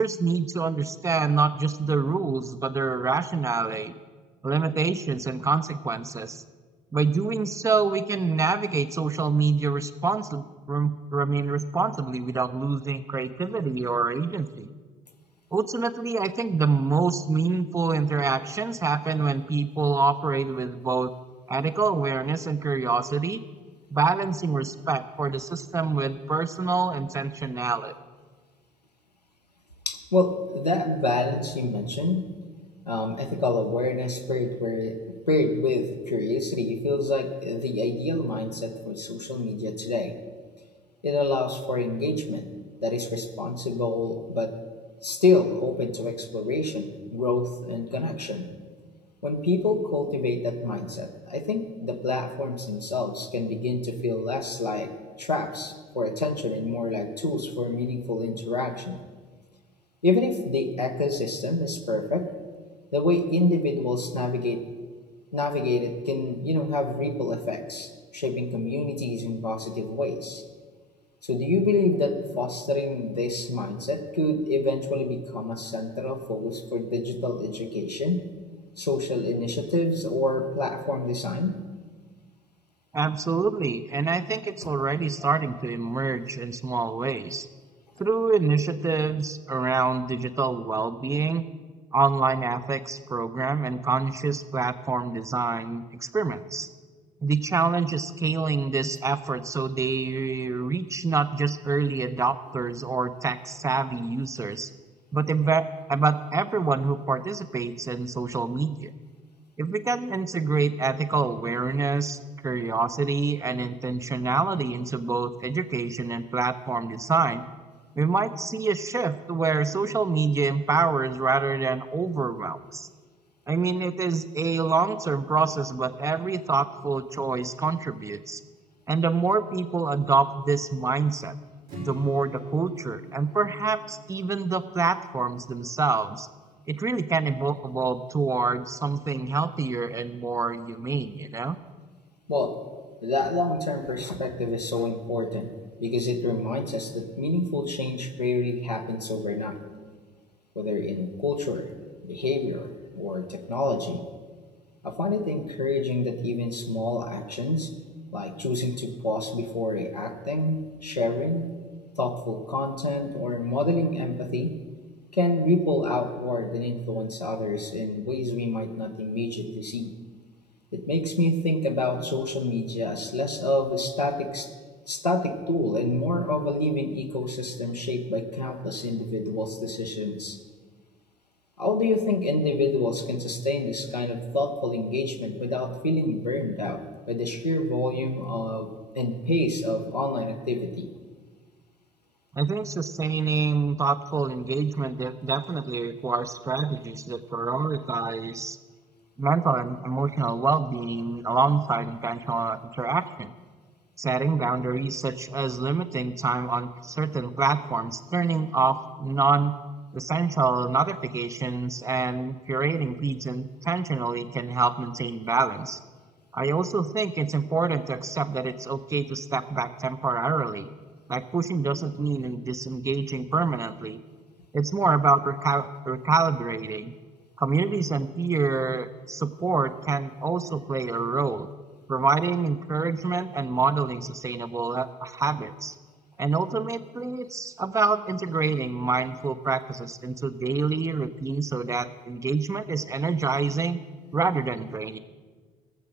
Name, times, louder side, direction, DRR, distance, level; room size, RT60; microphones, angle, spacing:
voice 1, 0.0-3.9 4.4-6.4 6.9-14.7 15.5-21.1 21.5-23.4 23.9-27.9 82.9-87.5 88.0-91.5 91.9-96.7 97.2-104.7 105.1-108.9 109.6-112.2 112.4-117.4 118.0-122.9 123.5-128.4 128.9-131.3 131.8-136.3 136.7-141.6 192.3-198.6 199.2-203.3 204.0-209.6 209.9-215.8 216.3-220.7 221.1-224.0 224.5-226.9 227.4-231.5 231.9-235.7 236.2-243.8 244.1-245.0, right 4 dB, 15° right, 14 dB, 0.6 m, -26 dB
voice 2, 29.9-32.3 32.9-40.1 41.0-42.5 42.8-44.5 45.0-48.5 49.2-54.9 55.2-59.0 60.0-62.3 62.9-64.6 65.3-70.4 71.2-78.2 78.8-81.6 142.3-142.5 143.0-145.5 145.8-149.6 150.6-151.7 152.0-152.7 152.9-154.0 154.8-157.7 158.1-161.5 162.0-164.6 165.1-169.9 170.7-174.5 174.9-180.4 181.6-186.8 187.1-188.7 188.9-190.9, left 2 dB, 90° left, 7 dB, 0.7 m, -27 dB
Strum, 131.7-135.8, left 1 dB, 80° right, 3.1 m, -44 dB
16.5 x 7.5 x 6.3 m, 1.5 s
figure-of-eight pair, 55°, 20 cm